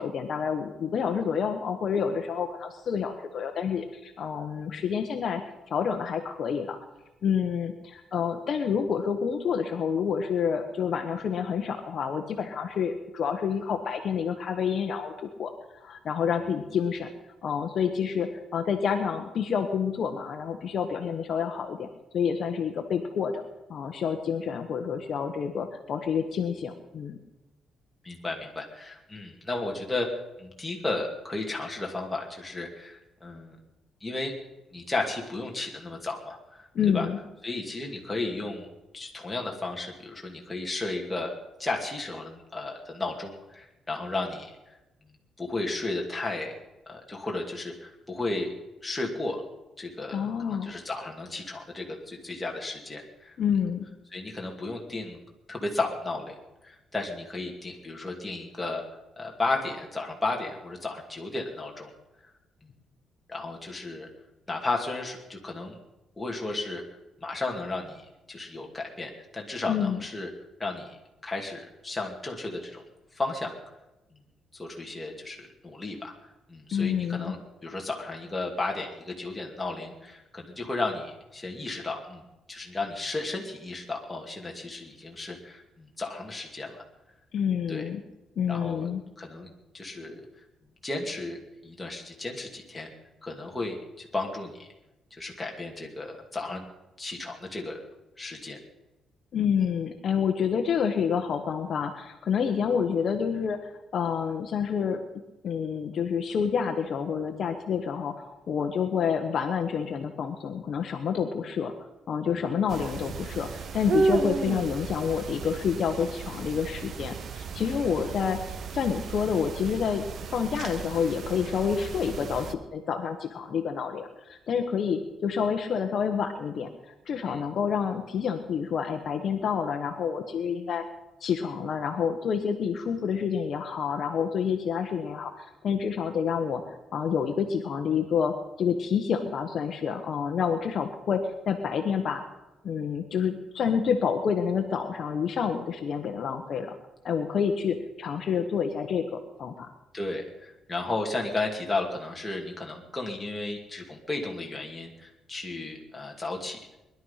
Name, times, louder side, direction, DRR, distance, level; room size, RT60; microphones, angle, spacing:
voice 1, 0.0-5.4 5.7-6.8 7.2-17.1 17.4-21.9 22.1-23.4 23.7-27.2 36.7-37.2 50.1-50.7 53.4-53.9 69.7-70.0 76.7-77.3 87.3-88.0 88.4-89.0 99.3-105.0 105.4-111.7 112.1-118.4 118.7-130.8 131.2-142.2 142.6-146.8 147.0-149.7, left 7 dB, 50° left, 6 dB, 1.2 m, -28 dB
voice 2, 28.0-33.6 34.0-34.3 34.7-37.1 37.4-38.7 38.9-41.3 41.6-44.5 45.4-46.6 46.9-48.5 48.8-49.4 49.8-50.2 50.5-53.3 54.1-55.2 55.5-56.3 56.6-58.8 59.2-61.9 62.2-62.3 62.6-62.7 63.3-64.1 64.5-65.8 66.2-66.8 67.2-70.3 70.6-71.0 71.2-72.8 73.1-73.5 74.1-74.2 74.6-76.1 76.5-77.4 77.6-82.2 82.5-86.8 87.7-87.8 88.5-88.9 89.2-89.5 89.7-90.3 90.8-92.9 93.2-94.7 95.1-96.6 97.0-97.8 98.2-98.6 112.3-112.4 127.3-127.4 149.9-156.7, left 2 dB, 10° left, 0 dB, 2.6 m, -34 dB
sound 1, 112.7-122.5, right 4 dB, 45° right, 0.9 m, -33 dB
21.0 x 11.5 x 5.7 m, 0.99 s
cardioid pair, 150°, 0 cm